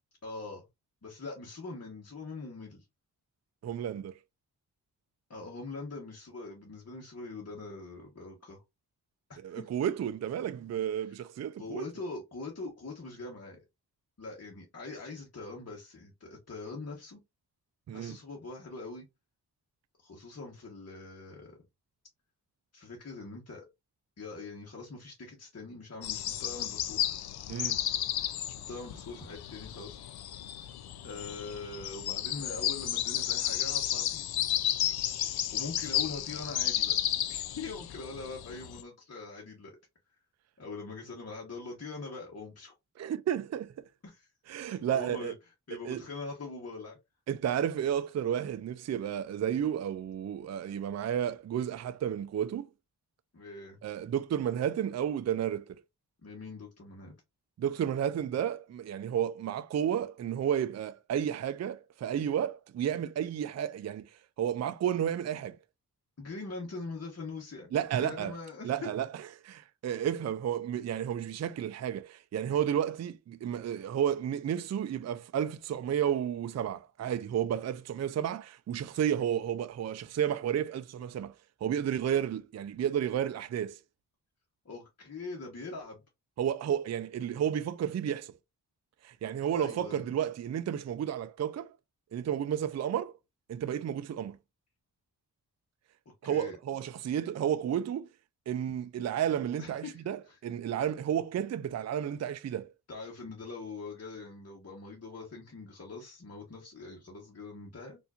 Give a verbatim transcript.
اه بس لا، مش سوبرمان، سوبرمان ممل. هوملاندر. اه هوملاندر مش سوبر بالنسبه لي، مش سوبر هيرو ده، انا بكرهه. قوته، انت مالك ب- بشخصيته قوته. قوته قوته قوته مش جايه معايا. لا يعني عايز عايز الطيران بس، يعني الط- الطيران نفسه. حاسه امم. سوبر باور حلو قوي. خصوصا في ال في فكره ان انت، يا- يعني خلاص مفيش تيكتس تاني، مش هعمل مش مضطر اعمل باسبور. امم. مش مضطر اعمل باسبور في حياتي تاني خلاص. أه وبعدين اول لما اتزنق في اي حاجه هطلع اطير. وممكن اقول هطير انا عادي بقى. ممكن اقولها بقى في اي مناقشه عادي دلوقتي. او لما اجي اسلم على حد اقول له هطير انا بقى وامشي. لا، وهو يبقى متخيل انا هطلب اوبر. انت عارف ايه اكتر واحد نفسي يبقى زيه، او يبقى معايا جزء حتى من قوته؟ إيه، آه، دكتور منهاتن او ذا ناريتور. مين دكتور منهد؟ دكتور منهاتن ده يعني هو معاه قوة ان هو يبقى اي حاجة في اي وقت ويعمل اي حاجة، يعني هو معاه قوة ان هو يعمل اي حاجة. جرين لانترن من غير فانوس يعني. لا يعني لا ما لا لا. افهم، هو م- يعني هو مش بيشكل الحاجة. يعني هو دلوقتي م- هو ن- نفسه يبقى في ألف وتسعمية وسبعة عادي، هو بقى في ألف وتسعمية وسبعة وشخصية، هو هو بقى هو شخصية محورية في ألف وتسعمية وسبعة. هو بيقدر يغير ال- يعني بيقدر يغير الأحداث. اوكي ده بيلعب. هو هو يعني اللي هو بيفكر فيه بيحصل. يعني هو لو ايوه فكر ايوه. دلوقتي ان انت مش موجود على الكوكب، ان انت موجود مثلا في القمر، انت بقيت موجود في القمر. هو اوكي. هو شخصيته، هو قوته ان العالم اللي انت عايش فيه ده، ان العالم هو الكاتب بتاع العالم اللي انت عايش فيه ده. انت عارف ان ده لو جا يعني لو بقى مريض اوفر ثينكينج خلاص موت نفسه، يعني خلاص كده انتهى.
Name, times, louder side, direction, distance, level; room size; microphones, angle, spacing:
voice 1, 0.2-0.6 1.0-2.8 5.3-8.6 9.3-9.7 11.6-13.6 14.2-17.2 17.9-19.0 20.0-21.5 22.7-23.7 24.2-27.0 27.7-27.8 28.2-28.3 28.7-30.0 31.0-34.3 35.3-37.0 37.3-39.8 40.6-42.7 44.0-44.3 44.6-45.3 45.7-47.0 53.3-53.8 56.2-57.2 66.2-67.7 68.0-68.7 84.6-86.0 89.5-90.1 96.0-96.6 98.7-98.8 99.6-100.4 102.9-108.0, left 3 dB, 40° left, 1.2 m, -43 dB
voice 2, 3.6-4.2 9.4-11.9 17.9-18.2 27.5-27.8 43.0-43.7 44.5-45.3 45.7-46.0 47.3-52.7 53.8-55.8 57.6-64.1 64.4-65.6 67.7-68.3 68.6-69.1 69.4-81.4 81.6-83.8 86.4-88.3 89.0-91.7 92.1-93.1 93.5-94.4 96.2-98.1 98.5-102.7, right 9 dB, 45° right, 0.4 m, -32 dB
sound 1, 26.0-38.8, left 11 dB, 70° left, 0.5 m, -33 dB
4.2 x 2.6 x 2.4 m
cardioid pair, 45°, 39 cm